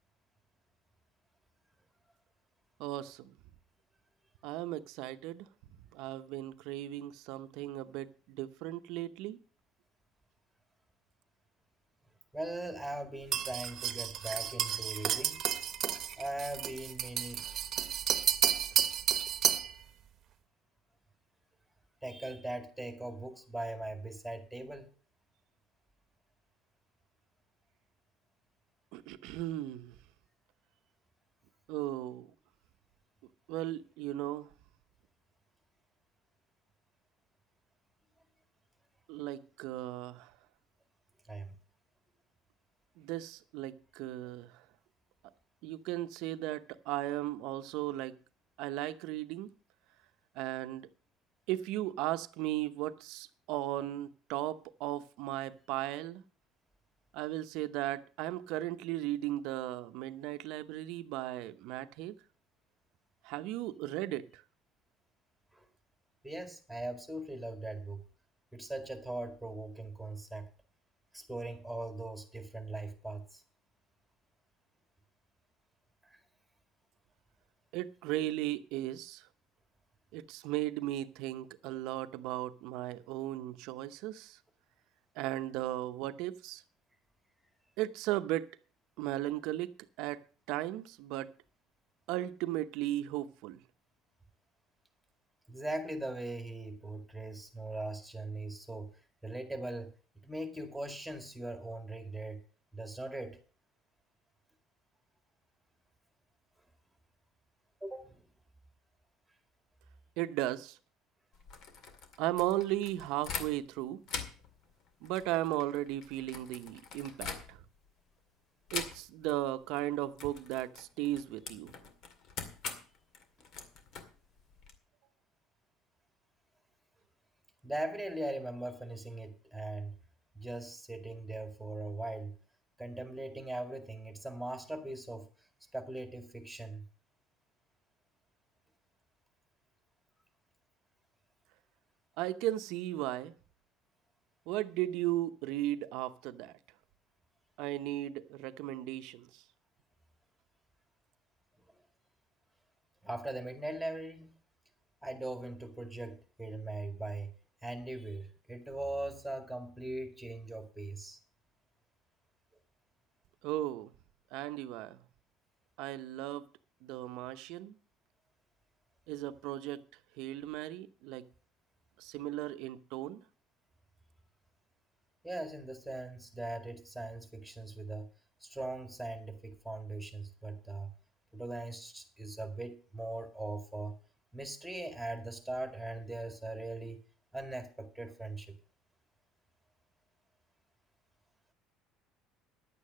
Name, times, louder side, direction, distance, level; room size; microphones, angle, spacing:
voice 1, 2.8-3.3 4.4-5.5 5.9-9.4 28.9-29.9 31.7-32.3 33.5-34.5 39.1-40.3 43.0-44.6 45.6-48.2 48.6-49.5 50.3-50.9 51.5-56.2 57.1-62.2 63.2-64.4 77.7-79.2 80.1-84.4 85.2-86.6 87.8-88.5 89.0-91.3 92.1-93.6 110.2-110.8 112.2-114.0 115.0-117.6 118.7-121.7 142.2-143.3 144.5-146.5 147.6-149.4 163.4-163.9 164.3-165.0 165.8-166.5 166.8-167.8 169.1-169.8 170.2-171.3 172.0-173.2, right 15 dB, 75° right, 0.8 m, -36 dB
voice 2, 12.3-15.4 16.2-17.4 22.0-24.9 41.3-41.6 65.5-65.7 66.2-68.0 68.5-70.5 71.1-73.4 76.0-76.2 95.5-98.9 99.2-99.9 100.2-102.4 102.7-103.4 107.8-108.3 127.6-130.0 130.3-132.3 132.8-135.3 135.7-136.8 153.0-154.3 155.0-157.3 157.6-161.2 175.2-178.1 178.4-180.9 181.3-184.0 184.3-187.0 187.3-188.6, right 2 dB, ahead, 2.1 m, -40 dB
sound 1, 13.3-19.7, right 10 dB, 45° right, 1.0 m, -32 dB
sound 2, 111.3-113.8 114.0-117.9 118.7-119.4 119.6-119.8 120.1-124.7, left 5 dB, 55° left, 2.1 m, -43 dB
10.5 x 8.6 x 6.4 m
cardioid pair, 130°, 0 cm